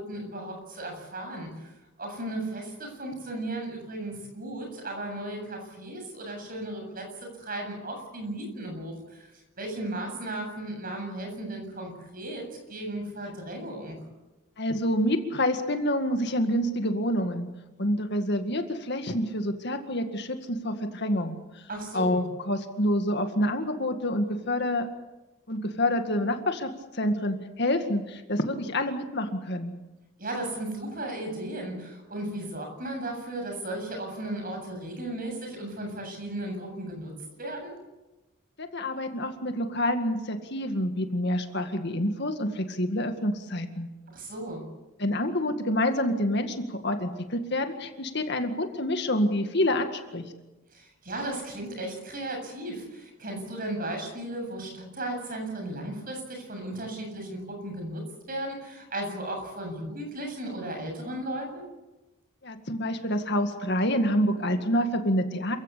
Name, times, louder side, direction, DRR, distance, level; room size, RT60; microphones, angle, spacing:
voice 1, 0.0-1.7 2.0-9.3 9.6-12.4 12.7-14.0 21.7-22.2 30.2-37.1 37.4-37.7 44.1-44.6 50.7-58.0 58.3-61.6, right 1 dB, 40° right, 3 dB, 7.8 m, -35 dB
voice 2, 14.6-17.5 17.8-21.4 21.9-24.9 25.5-29.7 38.6-43.9 45.0-50.2 62.4-65.6, left 1 dB, 50° left, 6 dB, 2.1 m, -27 dB
28.0 x 16.0 x 8.5 m, 1.0 s
head